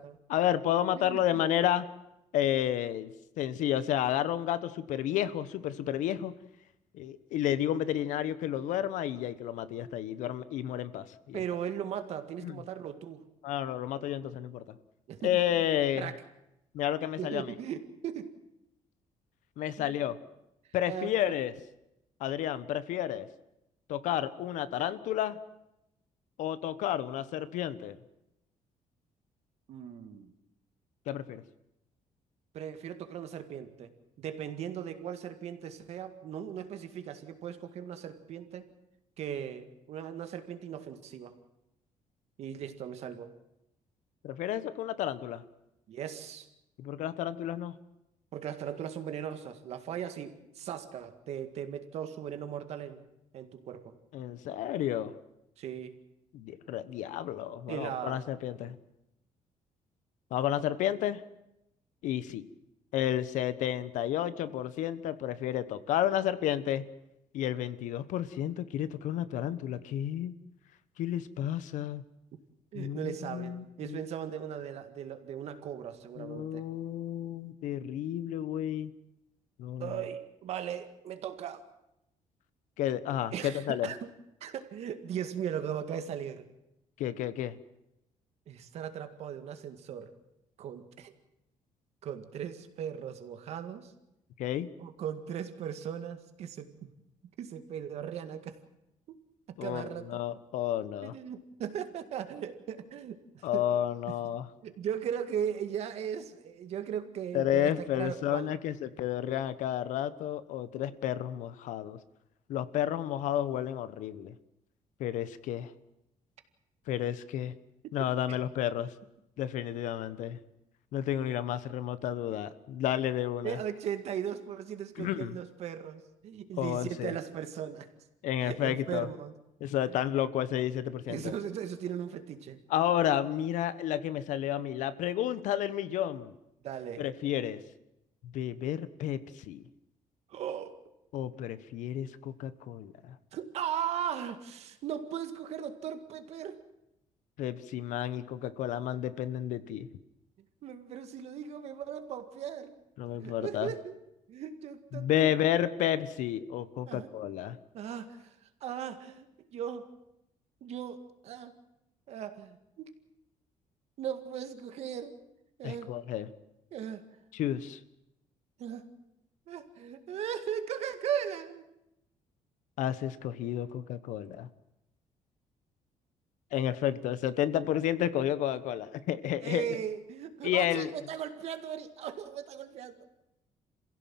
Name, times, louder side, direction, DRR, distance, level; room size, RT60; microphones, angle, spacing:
voice 1, 0.3-1.9 2.3-3.1 3.4-6.3 6.9-11.4 12.4-12.6 13.4-14.8 15.2-16.1 16.7-17.5 19.6-20.2 20.7-21.5 22.2-23.3 23.9-25.4 26.4-28.0 31.1-31.4 44.2-45.4 46.8-47.7 54.1-55.2 56.3-58.8 60.3-61.2 62.0-62.4 62.9-66.8 67.3-70.3 71.0-72.0 72.7-74.0 76.2-78.9 79.6-80.0 82.8-83.9 87.0-87.6 94.4-94.7 99.6-101.1 103.4-104.5 107.3-112.0 112.5-114.3 115.0-115.7 116.9-117.5 117.9-118.9 119.4-120.4 120.9-123.6 125.0-125.4 126.6-127.1 128.2-129.1 129.6-131.3 132.7-136.4 137.0-137.6 138.3-139.6 141.1-143.2 147.4-149.9 153.0-153.7 154.9-157.6 165.6-166.3 167.3-167.8 172.8-174.5 176.5-179.6 180.4-180.9, left 11 dB, 90° left, 15 dB, 1.2 m, -31 dB
voice 2, 11.3-13.2 15.1-15.6 16.0-16.2 17.2-18.3 19.8-20.0 20.9-21.1 29.7-30.3 32.5-33.9 34.2-38.7 39.2-41.3 42.4-43.4 45.9-46.5 48.3-53.0 53.3-53.9 55.6-56.0 57.7-58.2 72.7-76.6 79.8-81.6 83.3-84.1 84.4-86.5 88.5-90.1 90.6-91.1 92.0-93.9 94.8-96.9 97.4-98.5 99.1-99.2 99.5-100.2 101.0-103.6 104.1-104.2 104.6-108.5 118.3-118.4 123.4-127.9 128.4-129.3 129.9-130.0 131.1-132.6 136.6-137.1 140.3-140.8 143.3-146.6 150.6-152.8 153.2-153.9 154.3-155.3 156.9-157.1 157.7-158.3 158.6-159.3 159.5-159.9 160.6-161.5 162.1-162.9 164.0-165.1 165.6-165.9 166.7-167.0 168.6-168.9 169.5-171.6 179.4-183.1, right 9 dB, 60° right, 8 dB, 2.0 m, -38 dB
27.0 x 16.0 x 7.6 m, 0.85 s
cardioid pair, 170°, 13 cm